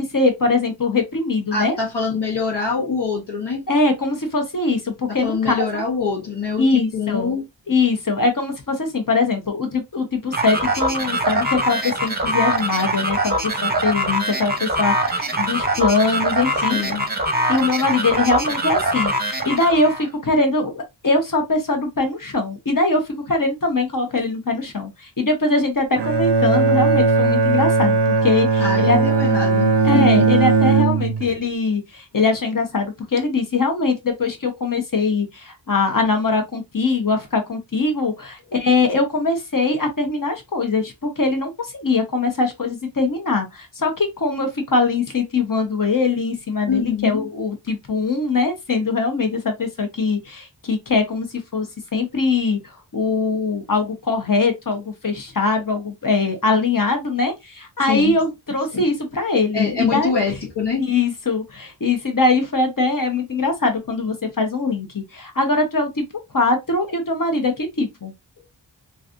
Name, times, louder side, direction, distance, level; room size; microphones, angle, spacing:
voice 1, 0.0-1.8 3.7-5.8 6.6-7.3 7.7-16.8 17.5-29.0 29.8-51.7 51.9-52.6 52.9-60.1 60.9-66.0 66.3-68.1, left 3 dB, 45° left, 1.1 m, -22 dB
voice 2, 1.5-3.6 5.1-7.4 16.7-17.0 28.6-30.3 46.7-47.3 57.9-58.2 58.7-58.8 59.5-60.8, left 5 dB, 60° left, 1.3 m, -24 dB
sound 1, 10.3-20.1, right 1 dB, 20° right, 0.7 m, -23 dB
Bowed string instrument, 26.0-31.4, right 4 dB, 65° right, 0.6 m, -18 dB
3.1 x 2.6 x 2.5 m
wide cardioid pair, 50°, 45 cm